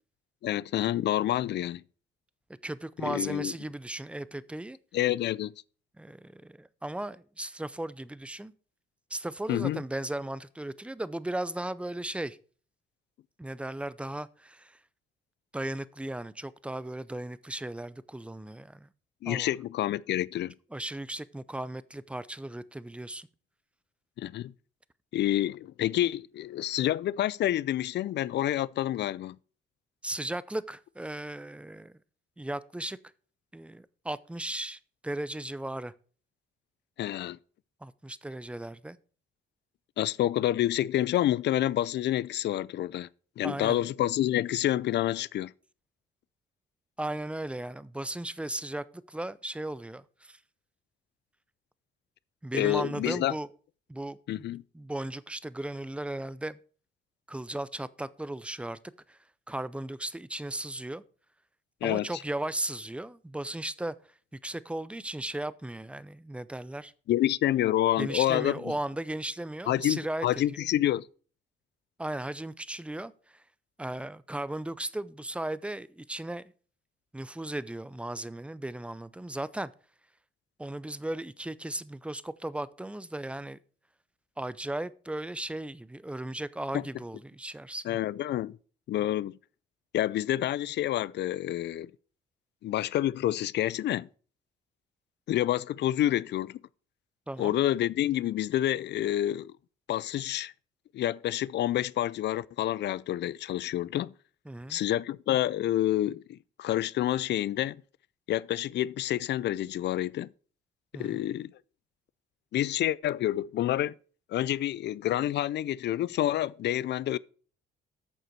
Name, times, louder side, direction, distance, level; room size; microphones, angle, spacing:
voice 1, 0.4-1.8 3.0-3.5 4.9-5.5 9.5-9.8 19.2-20.5 24.2-24.5 25.1-29.4 37.0-37.4 40.0-43.1 43.4-45.5 52.5-53.3 54.3-54.6 61.8-62.1 67.1-68.5 69.7-71.1 86.7-86.8 87.9-88.6 88.9-89.3 89.9-91.9 92.6-94.1 95.3-96.6 97.4-99.5 99.9-100.5 100.9-104.1 104.7-107.8 108.3-110.3 111.0-111.5 112.5-114.0 114.3-117.2, left 13 dB, 60° left, 0.4 m, -28 dB
voice 2, 2.6-4.8 6.0-8.5 9.1-12.4 13.4-14.8 15.5-18.9 19.3-19.5 20.7-23.3 30.0-31.9 32.4-33.0 33.5-35.9 37.8-39.0 43.4-43.9 47.0-50.4 52.4-53.5 53.9-54.5 54.7-56.6 57.3-58.8 59.1-59.2 59.5-61.0 61.8-63.9 64.3-66.9 68.0-70.6 72.0-73.4 73.8-76.4 77.1-79.7 80.6-83.6 84.4-88.0 97.3-97.6 104.5-104.8 110.9-111.3, right 1 dB, 5° right, 0.5 m, -36 dB
9.3 x 6.6 x 4.6 m
cardioid pair, 90°, 20 cm